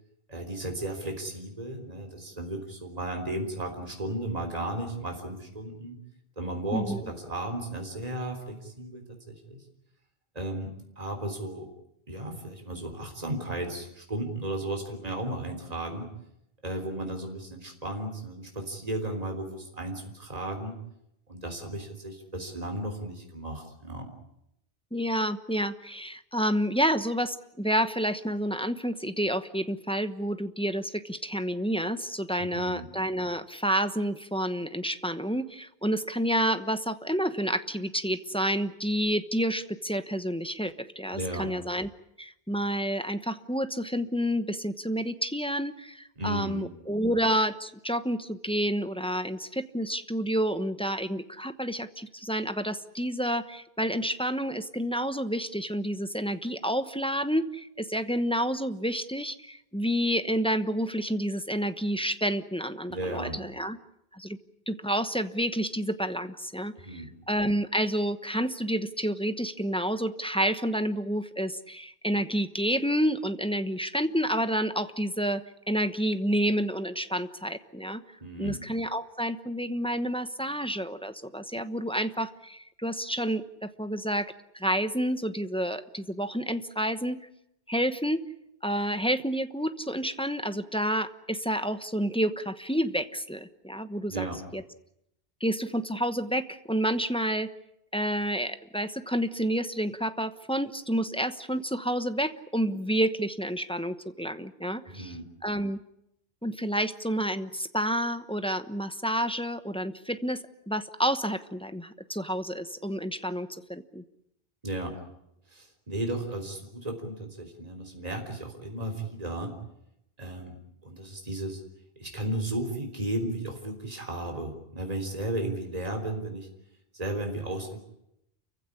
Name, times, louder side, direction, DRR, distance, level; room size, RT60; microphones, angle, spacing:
voice 1, 0.3-6.0 6.4-9.6 10.3-11.7 12.1-16.1 16.6-20.8 21.3-24.1 32.4-32.9 41.1-41.5 46.2-46.7 62.9-63.4 66.8-67.1 78.2-78.6 94.1-94.4 104.9-105.3 114.6-115.0 115.5-119.5 120.2-120.6 120.8-121.6 122.0-126.5 126.9-127.8, right 1 dB, 35° right, 3 dB, 3.8 m, -34 dB
voice 2, 6.7-7.1 24.9-41.9 42.2-63.8 64.1-64.4 64.7-78.0 78.4-87.2 87.7-88.2 88.6-94.3 94.5-94.6 95.4-97.5 97.9-105.2 105.4-105.8 106.4-114.0, equal, 5° left, 11 dB, 1.0 m, -29 dB
29.0 x 15.5 x 9.8 m, 0.80 s
omnidirectional pair, 1.1 m